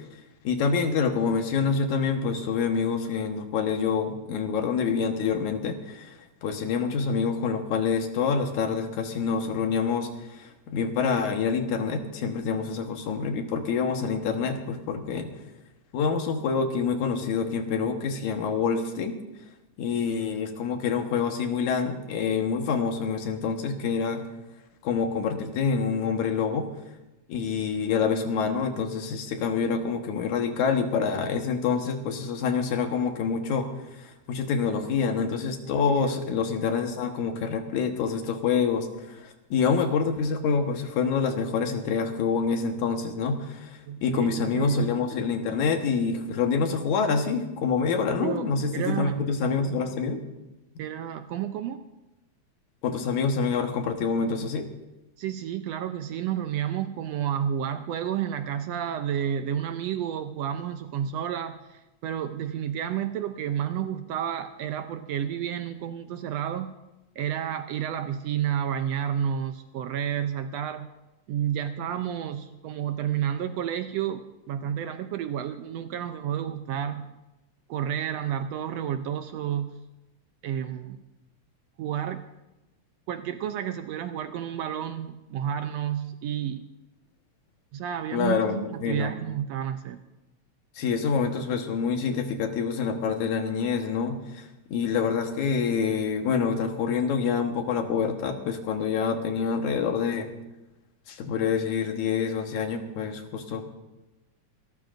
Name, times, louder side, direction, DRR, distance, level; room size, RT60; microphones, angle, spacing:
voice 1, 0.4-6.1 6.4-15.3 15.9-19.2 19.8-24.2 24.8-26.7 27.3-33.7 34.0-50.2 52.8-54.7 88.1-89.1 90.8-100.3 101.1-103.6, left 5 dB, 80° left, 4 dB, 2.7 m, -27 dB
voice 2, 35.9-36.2 43.9-45.0 48.2-49.2 50.8-51.8 55.2-66.7 67.2-70.9 71.3-77.1 77.7-79.8 80.4-81.0 81.8-82.2 83.1-86.6 87.7-90.0, right 9 dB, 75° right, 8 dB, 1.6 m, -31 dB
26.5 x 13.0 x 2.6 m, 1.0 s
omnidirectional pair, 3.4 m